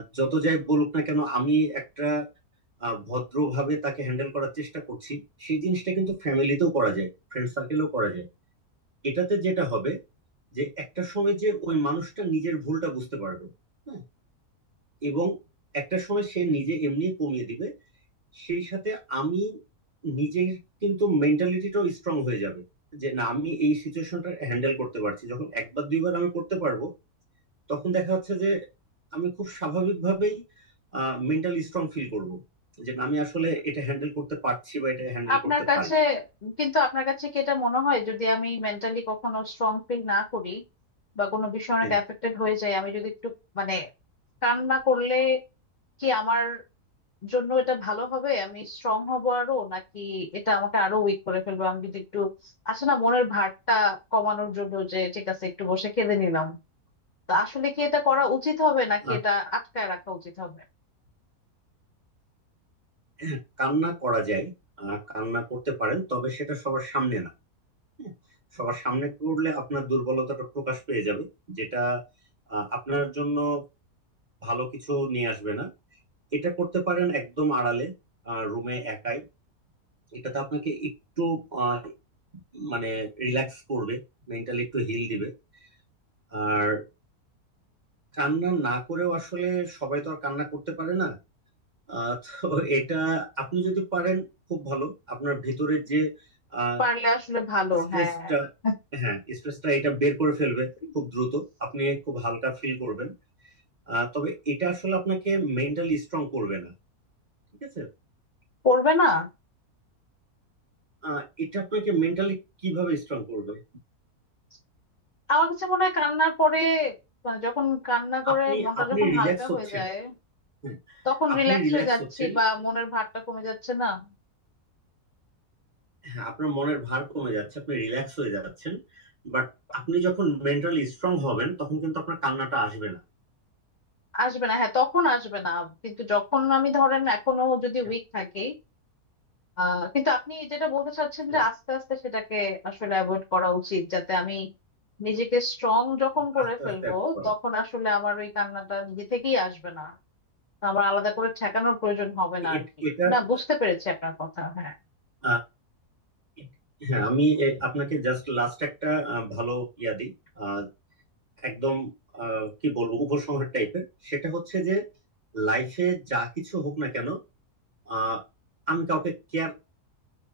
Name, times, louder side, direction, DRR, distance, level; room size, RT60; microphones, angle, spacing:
voice 1, 0.0-2.3 2.8-8.3 9.0-10.0 10.5-13.5 13.9-14.0 15.0-15.4 15.7-17.7 18.3-19.6 20.0-22.6 22.9-26.9 27.7-28.7 29.1-30.4 30.9-32.4 32.8-35.4 35.7-35.9 41.8-42.0 59.1-59.2 63.2-67.3 68.0-68.1 68.5-72.0 72.5-73.6 74.4-75.7 76.3-77.9 78.2-79.2 80.1-80.9 81.2-81.9 82.5-85.3 86.3-86.8 88.1-91.2 91.9-96.1 96.5-96.8 97.9-98.5 98.9-100.7 100.9-103.1 103.9-106.7 107.6-107.9 111.0-113.6 118.3-119.9 120.6-120.8 121.3-121.9 122.2-122.4 126.0-128.8 129.2-129.5 129.7-133.0 141.3-141.4 146.6-147.3 152.4-153.1 155.2-155.4 156.4-156.5 156.8-160.7 161.4-164.9 165.3-167.2 167.9-168.2 168.7-169.6, right 2 dB, 35° right, 0 dB, 0.9 m, -28 dB
voice 2, 35.3-40.6 41.2-43.1 43.6-43.9 44.4-45.4 46.0-46.6 47.2-56.6 57.3-60.5 96.8-98.3 98.6-98.7 108.6-109.3 115.3-116.9 117.2-120.1 121.0-124.1 134.1-138.5 139.6-144.5 145.0-149.9 150.6-152.6 153.1-154.7, left 3 dB, 50° left, 2 dB, 0.5 m, -26 dB
4.6 x 2.8 x 2.2 m, 0.23 s
omnidirectional pair, 1.6 m